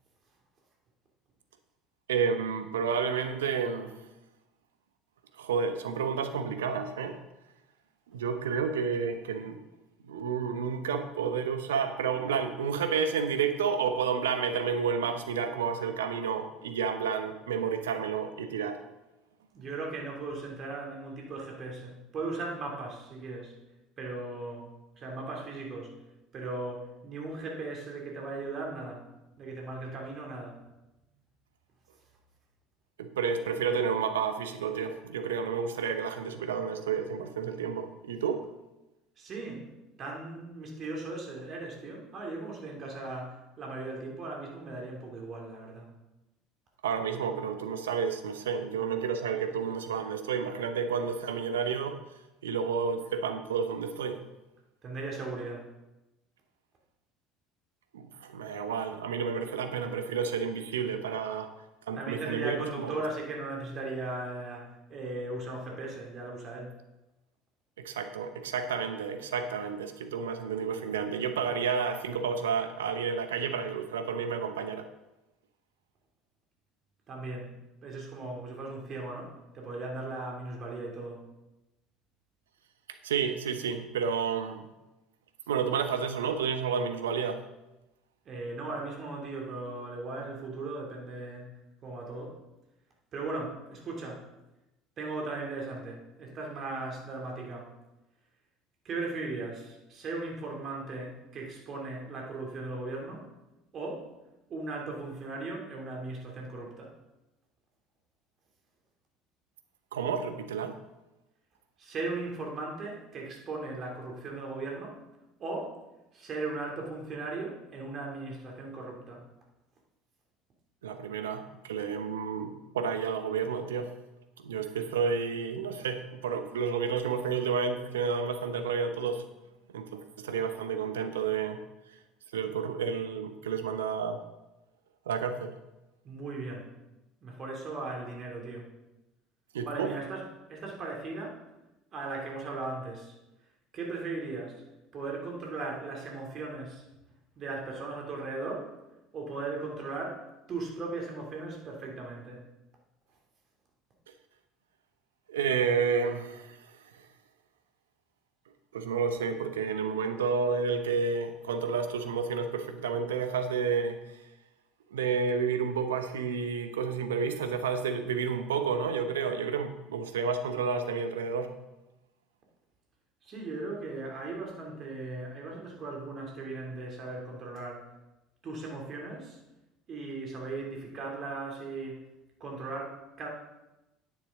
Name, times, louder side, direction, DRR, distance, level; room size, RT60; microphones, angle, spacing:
voice 1, 2.1-3.9 5.4-7.2 8.1-9.6 10.1-18.8 33.0-38.4 46.8-52.0 52.4-54.2 57.9-61.5 61.9-63.0 67.8-74.8 83.0-84.7 85.5-87.4 109.9-110.8 120.8-123.9 124.4-129.2 129.7-131.6 132.3-134.2 135.1-135.5 139.5-139.9 155.3-156.6 158.7-164.0 164.9-171.5, right 6 dB, 75° right, 8 dB, 0.8 m, -30 dB
voice 2, 19.5-23.5 24.0-24.7 25.0-25.9 26.3-29.0 29.4-30.6 39.2-39.7 40.0-45.9 54.8-55.7 61.9-66.8 77.1-77.5 77.8-81.3 88.2-91.5 91.8-92.4 93.1-94.2 95.0-97.7 98.8-103.2 103.7-104.0 104.5-106.9 111.8-115.0 115.4-115.7 116.1-119.2 136.0-136.7 137.2-138.7 139.6-140.2 140.5-141.4 141.9-143.1 143.7-144.6 144.9-146.8 147.4-148.7 149.1-150.2 150.5-152.4 173.2-177.8 178.4-179.4 179.9-182.0 182.4-183.3, right 3 dB, 40° right, -1 dB, 2.8 m, -38 dB
9.8 x 8.9 x 3.8 m, 0.98 s
figure-of-eight pair, 65°, 0 cm